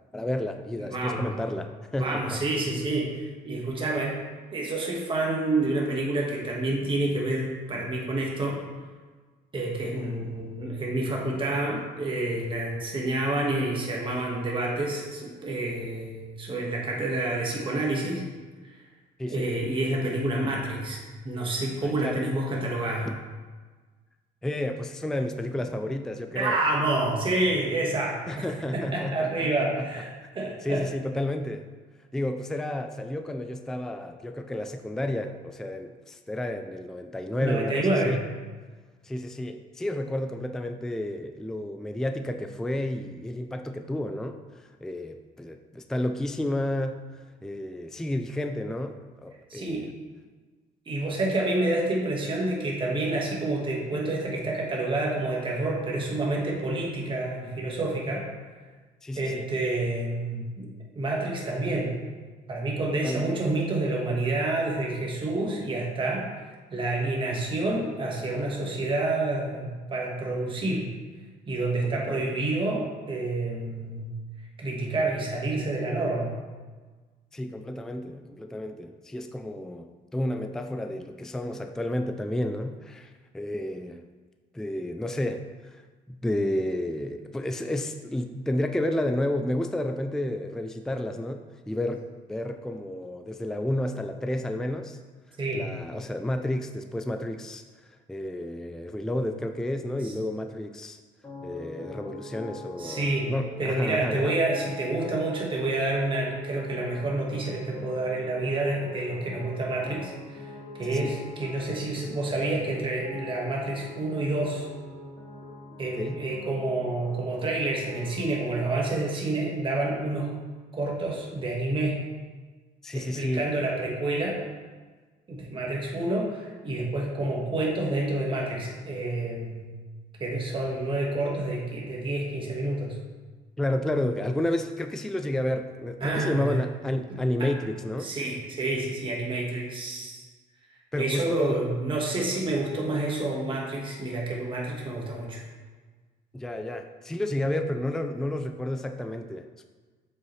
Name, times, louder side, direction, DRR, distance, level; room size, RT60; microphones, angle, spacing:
voice 1, 0.1-2.4 19.2-19.5 21.8-22.2 23.1-23.2 24.4-26.6 28.3-30.0 30.6-31.7 32.1-38.3 39.0-49.9 59.0-59.5 63.0-63.4 71.8-72.4 77.3-84.0 84.5-85.8 86.1-95.0 95.5-97.6 98.1-101.0 101.4-104.4 110.8-111.2 115.9-116.2 122.8-123.5 133.6-138.1 140.9-141.6 146.3-149.6, left 1 dB, 5° left, 6 dB, 0.3 m, -31 dB
voice 2, 0.8-1.3 2.0-4.1 4.5-8.6 9.5-18.2 18.6-18.8 19.3-23.1 26.3-30.9 37.4-38.2 49.5-49.9 50.9-58.2 59.1-60.7 60.9-61.9 62.5-70.9 71.5-74.1 74.6-76.3 95.4-95.7 100.0-100.1 102.8-103.3 103.6-114.7 115.8-120.3 120.7-122.0 122.9-124.4 125.3-129.6 130.2-133.0 136.0-136.5 137.4-137.5 138.0-140.3 140.9-145.4, right 2 dB, 30° right, -2 dB, 1.5 m, -28 dB
sound 1, 101.2-118.4, left 2 dB, 20° left, 1.7 m, -43 dB
7.4 x 5.6 x 3.2 m, 1.4 s
cardioid pair, 110°, 17 cm